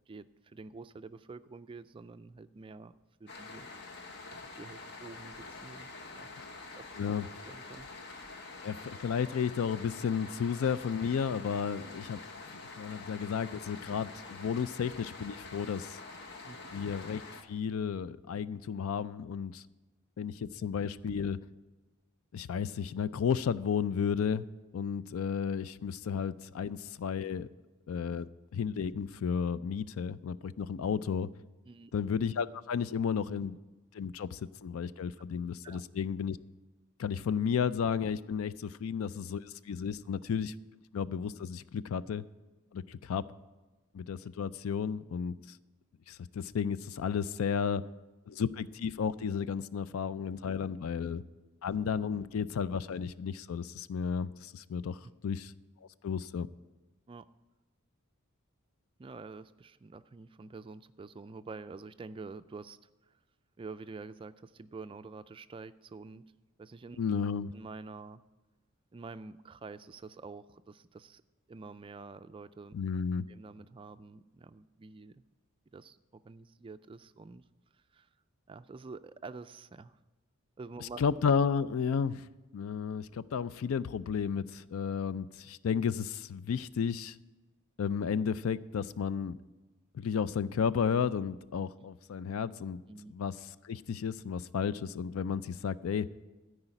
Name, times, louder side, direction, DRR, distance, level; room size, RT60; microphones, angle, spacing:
voice 1, 0.1-3.7 4.3-6.3 6.8-6.9 7.5-7.9 8.2-8.4 16.4-16.6 31.6-31.9 35.6-35.8 55.0-55.1 57.1-57.3 59.0-62.8 63.6-66.2 66.6-67.0 67.5-68.2 68.9-71.2 71.5-72.7 73.3-75.2 75.7-76.0 76.2-77.4 77.9-78.1 78.5-80.0 80.6-81.0 92.9-93.1, right 4 dB, 25° right, 11 dB, 0.3 m, -47 dB
sound 1, 3.3-17.4, left 3 dB, 55° left, 1.1 m, -47 dB
voice 2, 7.0-7.3 8.6-12.2 12.5-16.0 16.7-17.2 17.5-19.6 20.2-21.4 22.3-24.5 24.7-27.5 27.9-31.3 31.9-33.6 33.9-36.4 37.0-40.5 40.9-42.2 42.7-43.2 43.9-45.4 46.1-47.8 48.3-51.2 51.6-55.5 56.0-56.5 67.0-67.5 72.7-73.3 80.8-82.3 82.5-87.2 87.8-89.4 89.9-92.8 93.1-93.3 93.6-96.1, left 6 dB, 80° left, 17 dB, 0.4 m, -33 dB
13.5 x 4.9 x 9.0 m, 1.2 s
head